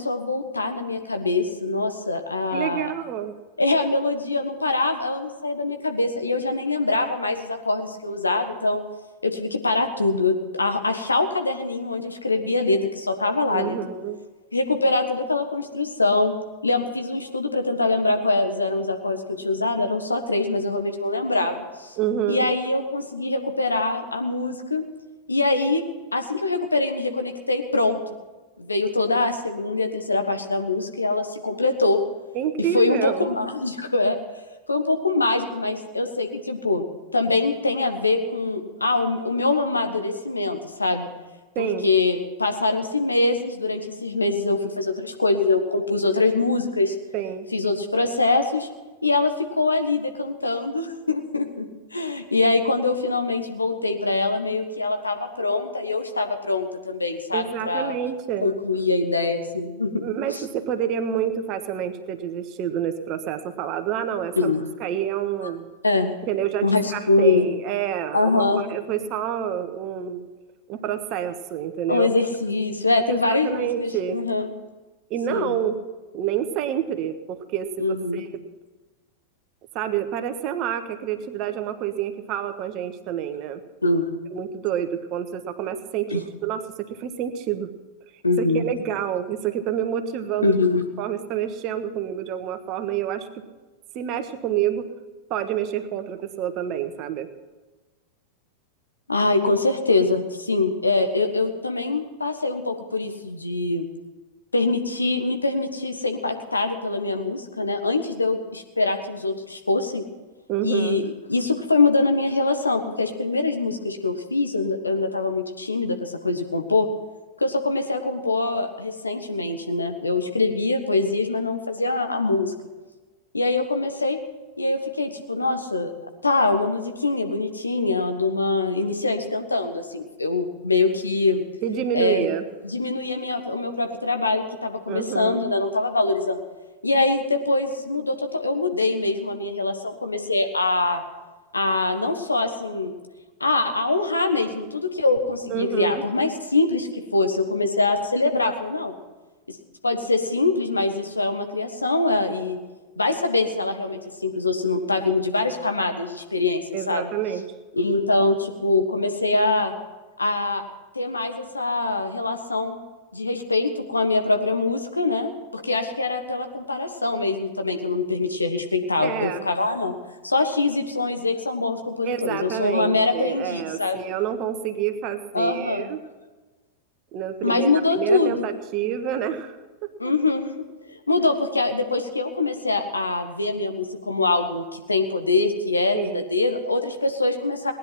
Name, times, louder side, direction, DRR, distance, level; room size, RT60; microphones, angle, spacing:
voice 1, 0.0-2.9 3.6-8.8 9.2-13.8 14.5-16.3 16.6-21.9 22.3-24.8 25.3-25.8 26.1-28.0 28.6-32.0 32.7-34.2 34.7-36.8 37.1-41.1 41.6-46.9 47.5-48.7 49.0-51.6 51.9-58.0 58.4-60.1 60.3-60.4 64.4-64.6 65.8-66.1 66.6-67.5 68.1-68.6 71.9-74.5 75.3-75.6 77.8-78.2 83.8-84.1 86.1-86.2 88.2-88.6 90.4-90.8 99.1-103.9 104.5-110.0 110.6-116.9 117.4-122.5 123.3-124.2 124.6-125.9 126.2-131.4 131.9-132.3 132.6-136.4 136.8-141.0 141.5-142.9 143.4-148.9 149.8-152.6 153.0-157.1 157.7-159.7 160.2-160.6 160.9-162.8 163.1-165.3 165.6-169.9 170.2-174.0 175.3-175.9 177.4-178.5 180.0-180.5 180.9-187.7, left 3 dB, 80° left, 6 dB, 1.4 m, -23 dB
voice 2, 2.5-3.3 13.5-14.2 22.0-22.5 32.3-33.3 41.5-41.9 47.1-47.5 57.3-58.5 60.0-64.5 64.8-65.7 66.3-70.3 70.7-72.1 73.1-74.2 75.1-75.8 76.1-78.3 79.7-83.6 84.3-87.7 88.5-90.6 91.0-93.3 93.9-94.9 95.3-97.3 110.5-111.1 131.6-132.4 134.9-135.4 145.5-146.0 156.7-157.4 169.0-169.5 172.0-176.0 177.1-179.6 179.8-179.9 185.9-186.2, right 9 dB, 40° right, 8 dB, 1.4 m, -28 dB
19.0 x 10.5 x 5.9 m, 1.2 s
figure-of-eight pair, 90°, 0 cm